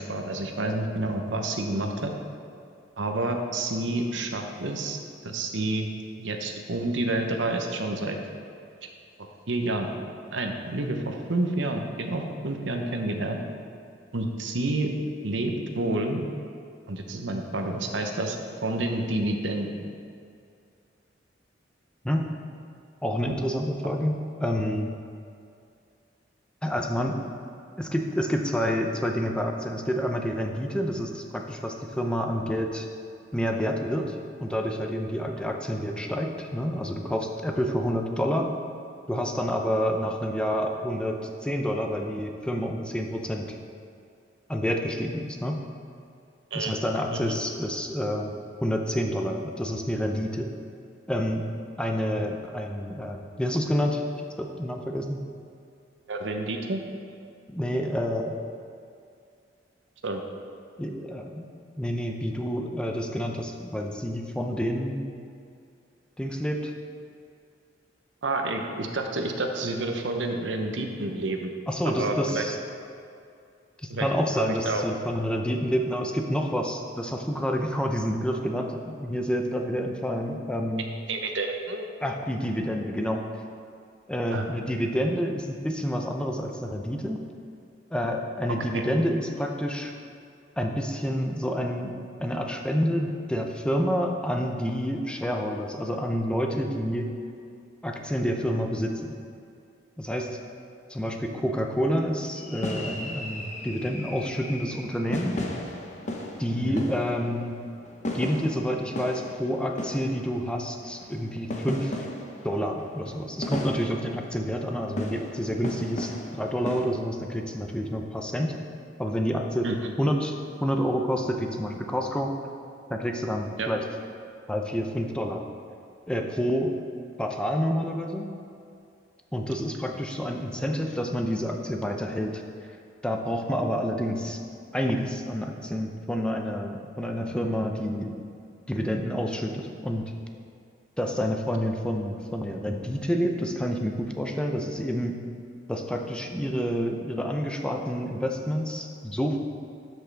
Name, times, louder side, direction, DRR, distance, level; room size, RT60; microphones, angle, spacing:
voice 1, 0.0-2.1 3.0-5.9 6.2-8.2 9.5-9.9 10.3-13.4 14.1-14.9 15.2-16.2 16.9-19.9 46.5-46.8 47.1-47.3 56.1-56.8 60.0-60.2 68.2-71.5 71.8-72.4 73.9-74.1 74.4-74.8 81.1-81.8 84.3-84.5 88.7-88.8 106.5-106.8 119.6-119.8 123.6-123.7, right 2 dB, 80° right, 4 dB, 0.9 m, -29 dB
voice 2, 23.0-24.9 26.6-27.2 27.8-32.9 33.3-38.5 39.1-43.5 44.5-45.6 46.5-48.3 48.6-50.5 51.1-51.4 51.8-54.0 54.4-55.2 57.5-58.4 60.8-61.4 61.8-65.1 66.2-66.7 71.7-72.6 73.8-80.9 82.0-83.2 84.1-87.2 87.9-89.9 90.6-97.1 97.8-99.2 100.0-100.3 100.9-105.3 106.4-107.6 108.1-112.0 112.4-116.1 116.4-118.5 119.0-119.7 120.0-120.3 120.6-122.3 122.9-123.8 124.5-125.4 126.1-126.7 127.2-128.3 129.3-132.4 133.0-134.4 134.7-138.1 138.7-140.0 141.0-145.1 145.7-149.4, equal, 5° left, 2 dB, 0.6 m, -28 dB
sound 1, 102.4-116.9, left 1 dB, 40° left, 0.9 m, -36 dB
12.0 x 6.2 x 3.4 m, 2.4 s
head